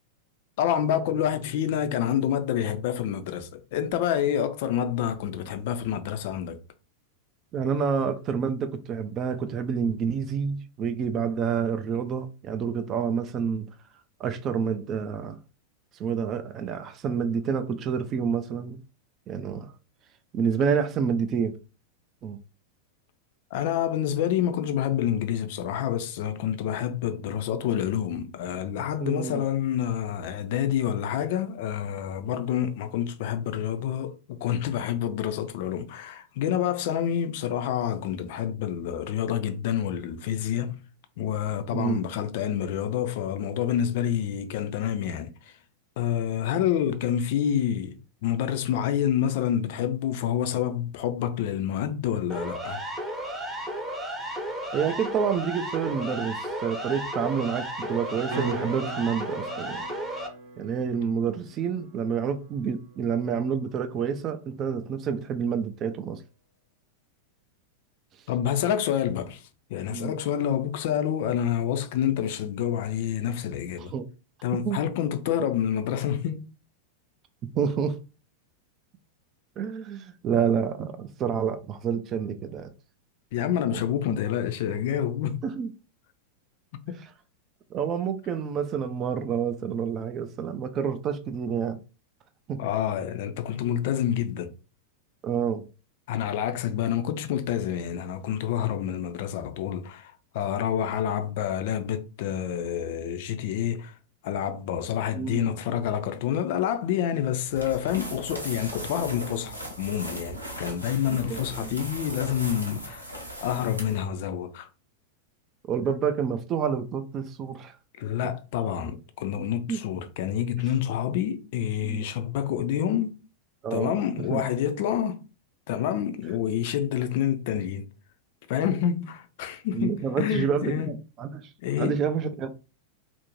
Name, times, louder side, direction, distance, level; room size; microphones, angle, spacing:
voice 1, 0.6-6.6 23.5-40.8 41.2-45.5 46.0-52.8 68.3-69.4 69.7-73.9 74.4-76.4 83.3-85.4 86.9-87.0 92.6-94.5 96.1-103.9 104.2-113.0 113.4-114.7 118.0-123.2 123.7-125.2 125.7-127.8 128.5-130.9 131.6-132.0, left 10 dB, 50° left, 0.3 m, -28 dB
voice 2, 7.5-13.7 14.2-15.4 16.0-18.8 19.3-19.7 20.3-21.5 22.2-22.4 29.0-29.4 41.7-42.0 54.7-59.9 60.6-66.2 69.9-70.1 73.9-74.0 74.7-74.8 77.5-78.0 79.6-82.7 83.7-83.8 85.4-85.7 87.7-91.8 92.5-92.6 95.2-95.6 105.1-105.5 111.1-111.8 115.7-117.7 119.4-119.8 121.8-122.1 123.6-124.0 124.3-124.4 129.7-131.5 131.8-132.5, right 7 dB, 30° right, 0.3 m, -28 dB
Siren, 52.3-60.3, right 1 dB, 15° right, 0.8 m, -33 dB
sound 1, 58.3-64.3 69.0-69.1, right 3 dB, 55° right, 0.7 m, -41 dB
sound 2, 107.5-114.1, right 1 dB, 85° right, 0.7 m, -38 dB
2.5 x 2.1 x 2.9 m
figure-of-eight pair, 90°, 0 cm